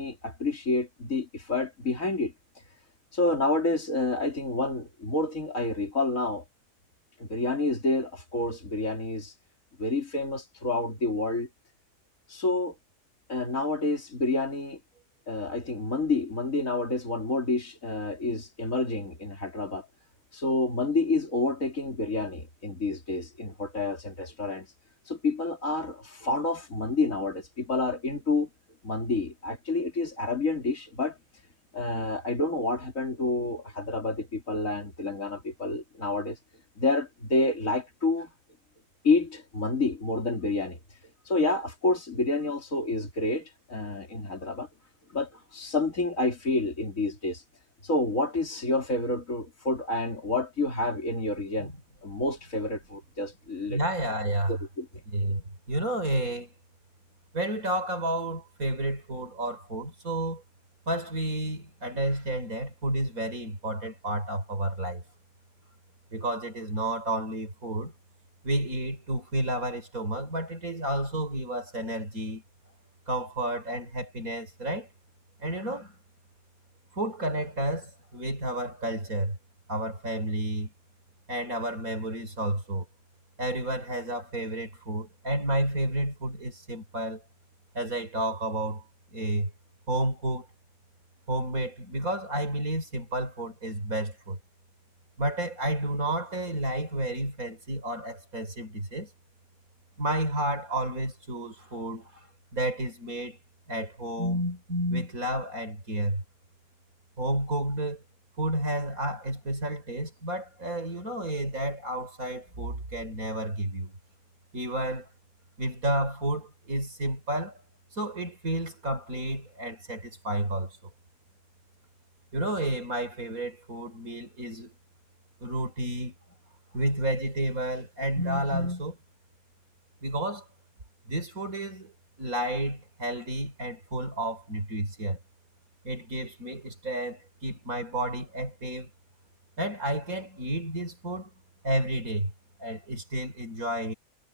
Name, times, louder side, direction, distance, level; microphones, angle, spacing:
voice 1, 0.0-2.8 3.1-6.4 7.2-9.4 9.8-11.5 12.3-12.7 13.3-14.8 15.3-19.9 20.3-24.7 25.0-28.5 28.8-31.2 31.7-36.4 36.8-38.3 39.0-41.0 41.2-44.7 45.1-47.4 47.8-51.7 52.0-53.8 54.5-54.9, left 2 dB, 50° left, 3.9 m, -29 dB
voice 2, 53.7-54.6 55.1-56.5 57.3-60.4 60.9-65.0 66.1-67.9 68.4-72.4 73.1-74.9 75.4-75.9 76.9-79.4 79.7-80.7 81.3-82.9 83.4-87.2 87.7-88.8 89.1-89.5 89.9-90.5 91.3-94.4 95.2-99.1 100.0-102.3 102.5-103.4 103.7-106.2 107.2-108.0 108.4-113.9 114.5-115.1 115.6-117.6 117.9-120.8 122.3-124.7 125.4-126.1 126.7-129.0 130.0-130.4 131.1-131.9 132.2-135.2 135.8-138.9 139.6-141.3 141.6-142.3 142.6-143.9, right 1 dB, 55° right, 4.7 m, -31 dB
omnidirectional pair, 1.7 m